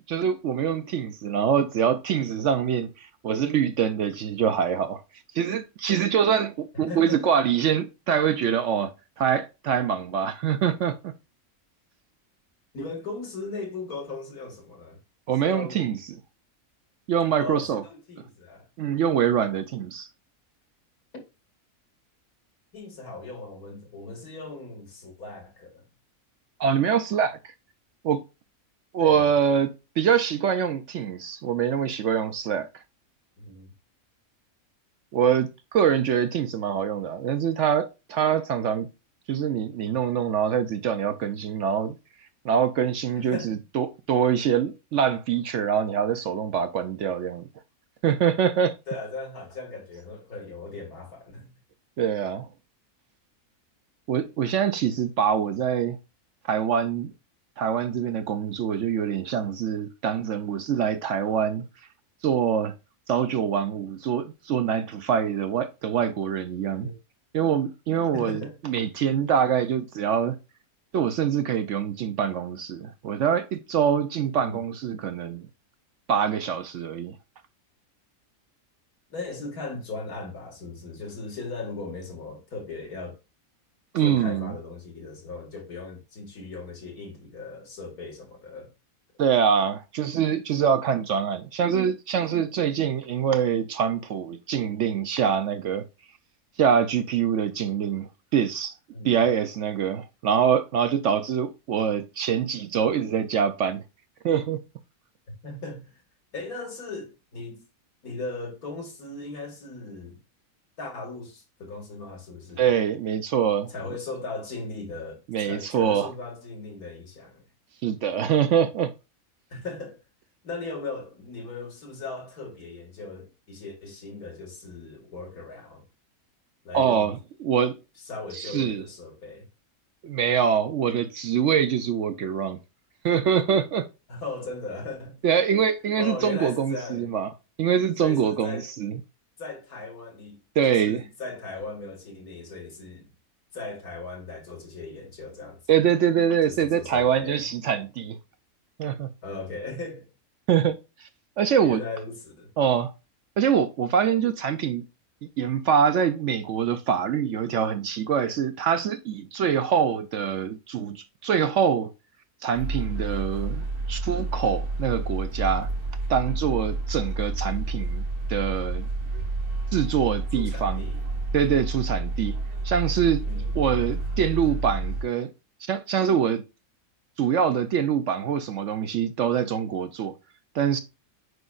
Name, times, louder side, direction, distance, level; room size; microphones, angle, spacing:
voice 1, 0.1-5.0 5.3-8.9 9.2-11.1 15.3-16.2 17.1-17.8 18.8-20.1 26.6-27.5 28.0-28.2 28.9-32.7 35.1-38.9 39.3-42.0 42.4-47.5 48.0-48.7 52.0-52.5 54.1-56.0 56.5-57.1 57.6-61.7 62.2-62.7 63.1-66.9 67.3-70.4 70.9-75.5 76.1-77.2 83.9-84.5 89.2-95.8 96.6-98.8 99.0-103.8 104.2-104.6 112.6-113.7 115.3-116.1 117.8-118.9 126.7-127.8 128.3-128.8 130.0-132.6 133.0-133.9 135.2-137.3 137.6-139.0 140.6-141.0 145.7-148.2 148.8-149.1 150.5-151.1 151.4-151.8 152.6-152.9 153.4-154.8 155.2-161.9 162.4-165.7 166.1-168.9 169.7-170.8 171.3-172.4 172.6-173.2 173.6-175.3 175.6-176.4 177.2-180.1 180.5-180.8, right 8 dB, 65° right, 0.8 m, -24 dB
voice 2, 6.9-7.3 12.7-15.0 15.4-15.9 17.4-18.7 22.7-25.8 29.0-29.3 33.4-33.7 43.1-43.6 48.9-51.5 66.8-66.9 68.1-68.6 74.4-74.6 79.1-83.2 84.0-88.7 98.9-99.1 105.4-105.9 106.3-107.6 108.0-110.2 110.8-112.7 113.7-117.4 119.5-120.0 120.4-125.8 126.6-127.2 128.1-129.5 134.1-135.2 136.0-137.1 138.0-138.7 139.4-140.4 140.7-143.1 143.5-145.6 146.4-147.5 149.2-150.1 151.6-152.5 170.3-171.0 173.3-173.5, left 3 dB, 75° left, 2.4 m, -37 dB
sound 1, 162.5-175.0, right 2 dB, 90° right, 2.2 m, -30 dB
8.0 x 5.2 x 2.3 m
omnidirectional pair, 1.6 m